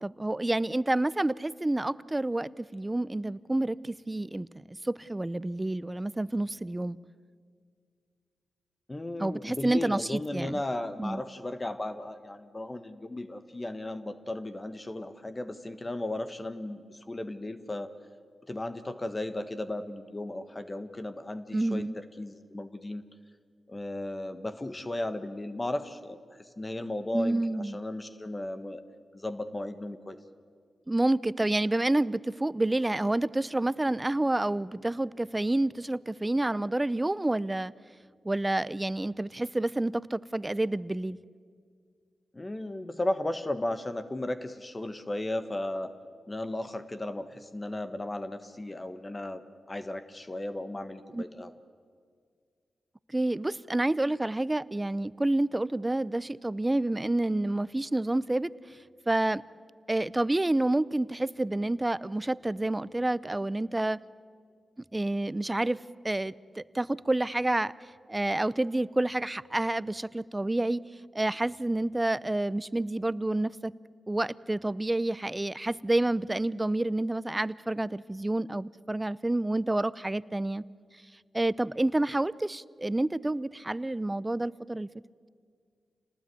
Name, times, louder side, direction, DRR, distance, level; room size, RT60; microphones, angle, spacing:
voice 1, 0.0-4.5 4.8-7.0 9.2-10.6 11.0-11.2 21.5-22.0 27.1-27.8 30.9-37.7 38.2-41.2 51.1-51.2 53.1-58.5 59.1-59.4 59.9-64.0 64.9-65.8 66.0-67.7 68.1-70.8 71.1-73.7 74.1-80.6 81.3-84.9, right 2 dB, 20° right, 20 dB, 0.7 m, -29 dB
voice 2, 8.9-17.9 18.5-23.0 23.7-28.8 29.1-30.2 42.3-45.9 46.3-51.5, left 1 dB, 30° left, 10 dB, 1.4 m, -35 dB
27.5 x 19.0 x 9.5 m, 2.1 s
supercardioid pair, 45°, 0 cm